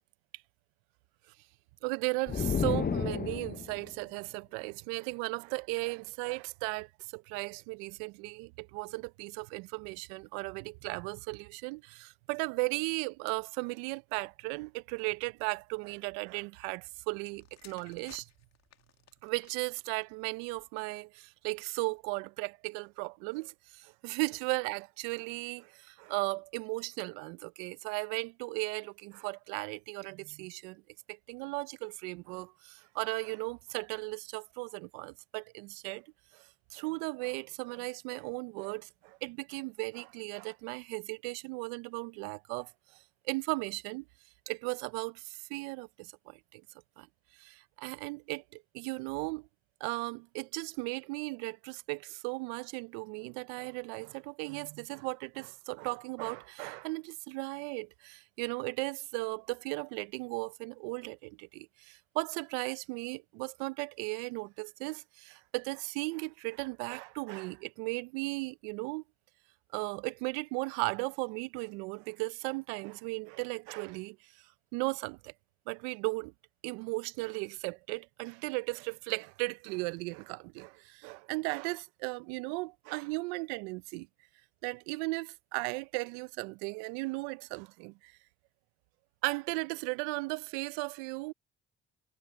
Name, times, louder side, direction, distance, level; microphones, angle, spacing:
voice 1, 1.8-18.3 19.2-30.8 31.1-36.0 36.3-42.7 43.3-44.0 44.5-46.6 47.0-47.1 47.4-49.5 49.8-69.0 69.7-74.2 74.7-75.3 75.7-76.3 76.6-84.1 84.6-88.1 89.2-91.3, right 27 dB, 85° right, 0.7 m, -36 dB
sound 1, 2.3-3.8, left 7 dB, 30° left, 0.7 m, -31 dB
sound 2, 17.2-21.0 21.8-22.1, left 9 dB, 55° left, 2.2 m, -59 dB
hypercardioid pair, 55°, 32 cm